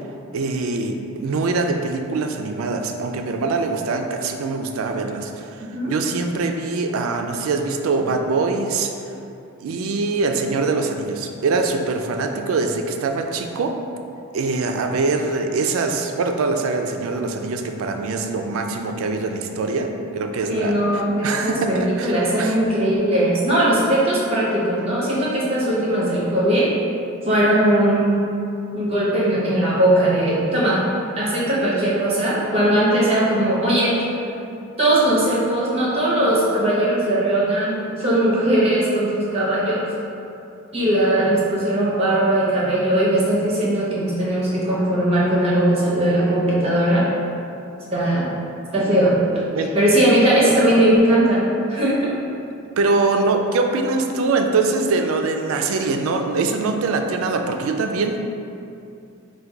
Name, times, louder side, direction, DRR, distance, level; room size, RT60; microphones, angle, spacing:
voice 1, 0.3-5.5 5.9-8.9 9.6-13.7 14.3-22.5 49.5-49.7 52.8-58.2, right 3 dB, 75° right, 4 dB, 0.3 m, -23 dB
voice 2, 20.5-26.7 27.2-28.2 28.7-30.8 31.1-34.0 34.8-39.9 40.7-47.1 47.9-48.3 48.7-49.4 49.7-52.2, right 1 dB, 30° right, -6 dB, 0.6 m, -19 dB
4.4 x 2.2 x 3.6 m, 2.6 s
head